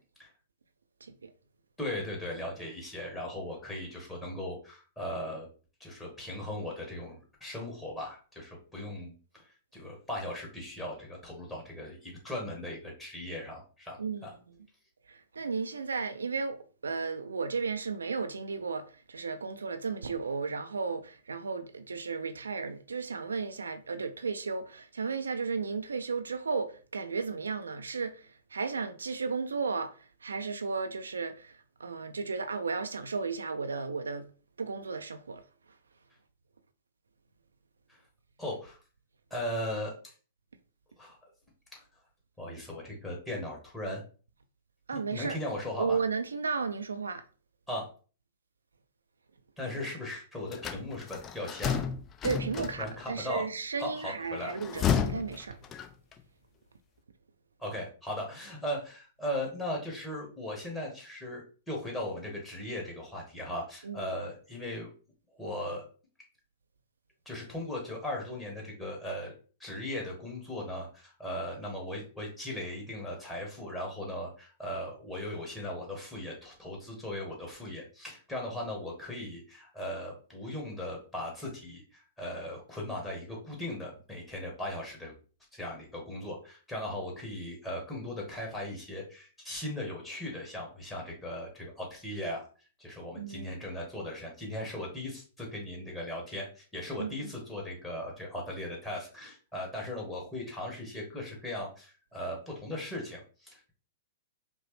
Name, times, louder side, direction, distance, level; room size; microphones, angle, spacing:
voice 1, 1.0-1.3 14.0-14.3 15.1-34.3 34.6-35.4 44.9-45.4 45.8-47.2 52.2-55.6 63.8-64.2 93.2-93.6 97.0-97.1, right 4 dB, 80° right, 0.3 m, -34 dB
voice 2, 1.8-5.5 5.8-14.4 37.9-38.0 38.4-38.8 39.3-40.1 41.0-41.2 41.7-41.8 42.4-44.0 44.9-46.0 47.7-47.9 49.6-51.8 52.8-53.5 53.8-54.5 57.6-64.9 65.3-65.8 67.2-69.3 69.6-85.1 85.5-92.4 92.8-103.7, left 1 dB, 10° left, 1.5 m, -38 dB
sound 1, 50.5-53.1 54.4-56.2, left 7 dB, 25° left, 0.5 m, -32 dB
5.0 x 2.0 x 3.1 m
figure-of-eight pair, 105°, 0 cm